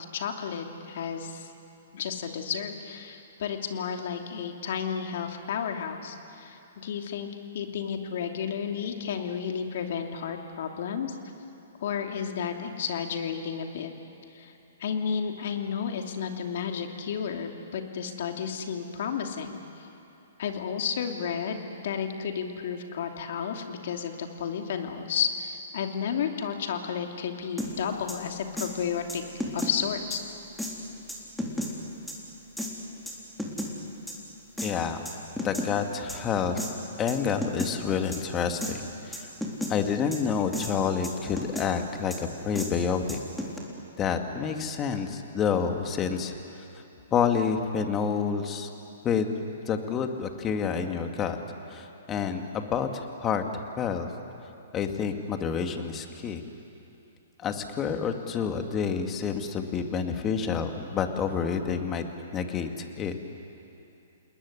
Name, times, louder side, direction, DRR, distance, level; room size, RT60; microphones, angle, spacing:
voice 1, 0.0-1.5 1.9-11.2 11.8-13.9 14.3-14.5 14.8-19.6 20.4-29.2 29.5-30.2, left 7 dB, 60° left, 4 dB, 2.9 m, -32 dB
sound 1, 27.6-27.7 28.1-28.2 28.6-28.7 29.1-29.7 30.1-30.2 30.6-30.7 31.1-31.7 32.1-32.2 32.6-32.7 33.1-33.7 34.1-34.2 34.6-34.7 35.0-35.7 36.1-36.2 36.6-36.7 37.1-37.2 37.4-37.7 38.1-38.2 38.6-38.7 39.1-39.7 40.1-40.2 40.5-40.7 41.0-41.7 42.1-42.2 42.5-42.7 43.1-43.6, left 1 dB, 5° left, 3.8 m, -32 dB
voice 2, 34.6-35.0 35.4-36.6 37.0-39.3 39.7-43.2 44.0-46.3 47.1-48.7 49.0-49.3 49.7-51.4 51.7-53.4 53.8-54.1 54.7-56.4 57.4-62.0 62.3-63.1, left 6 dB, 25° left, 5 dB, 2.2 m, -28 dB
29.0 x 20.5 x 10.0 m, 2.9 s
hypercardioid pair, 130°, 0 cm